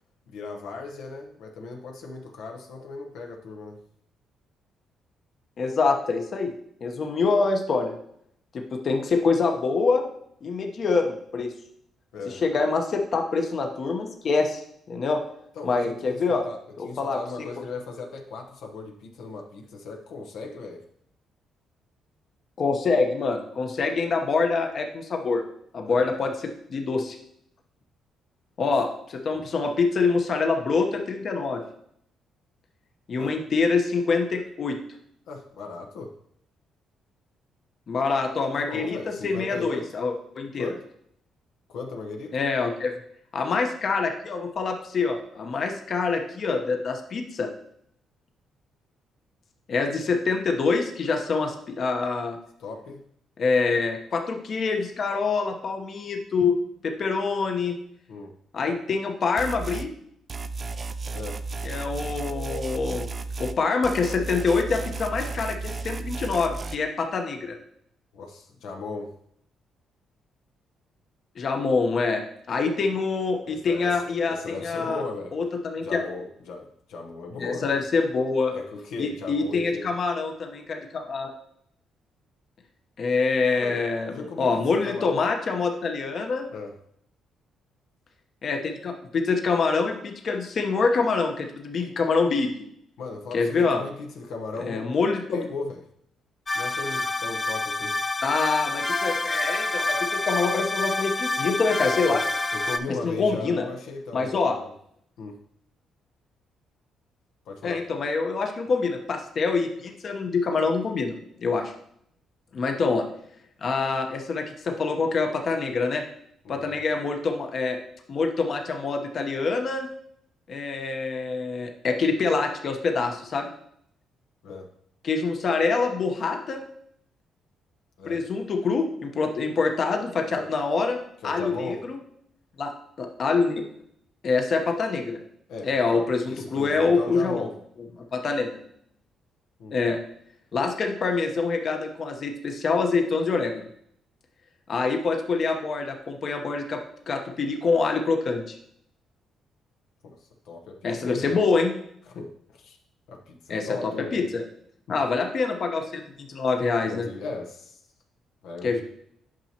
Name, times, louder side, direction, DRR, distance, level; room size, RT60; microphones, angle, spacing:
voice 1, 0.3-3.8 12.1-12.4 15.5-16.6 16.8-20.8 25.8-26.3 29.3-29.4 33.2-33.3 35.3-36.1 38.6-39.9 40.6-40.8 41.7-42.5 52.6-53.0 58.1-58.4 61.1-61.4 68.1-69.1 72.7-72.8 73.4-75.4 75.8-77.8 78.5-79.9 83.6-85.2 86.5-86.7 93.0-95.8 96.5-98.0 102.1-102.2 102.5-104.7 105.2-105.4 107.4-107.8 111.4-111.6 116.4-116.8 124.4-124.7 128.0-128.2 130.4-130.5 131.2-131.8 135.5-137.5 139.6-139.8 150.0-151.3 152.0-152.8 153.1-154.2 154.9-155.0 156.8-157.8 158.4-158.8, left 3 dB, 85° left, 2 dB, 1.0 m, -37 dB
voice 2, 5.6-6.5 6.8-7.9 8.5-10.0 10.4-11.5 12.3-14.6 14.9-15.2 15.6-16.4 16.8-17.2 22.6-25.4 25.7-27.2 28.6-31.6 33.1-34.8 37.9-40.7 42.3-42.9 43.3-47.5 49.7-52.4 53.4-56.6 56.8-57.7 58.5-59.9 61.6-63.1 63.4-67.5 71.4-72.2 72.5-75.0 75.3-76.0 77.4-78.5 79.0-81.3 83.0-86.5 88.4-92.6 93.3-93.8 94.6-95.4 98.2-102.2 103.0-103.6 104.1-104.5 107.6-111.2 111.4-111.7 112.5-113.0 113.6-116.0 116.5-117.8 118.1-119.9 120.5-123.5 125.0-126.6 128.1-132.0 132.6-132.7 133.0-133.6 134.2-135.2 135.6-137.5 138.1-138.5 139.7-140.0 140.5-143.6 144.7-146.8 147.1-148.6 150.8-151.7 153.5-154.4 154.9-157.1 158.6-158.8, left 4 dB, 50° left, 3 dB, 1.0 m, -25 dB
sound 1, 59.4-59.9 60.3-63.6 63.8-66.8, right 3 dB, 35° right, 0.4 m, -34 dB
sound 2, 96.5-102.8, left 2 dB, 25° left, 0.4 m, -27 dB
8.9 x 5.4 x 2.9 m, 0.69 s
cardioid pair, 90°, 0 cm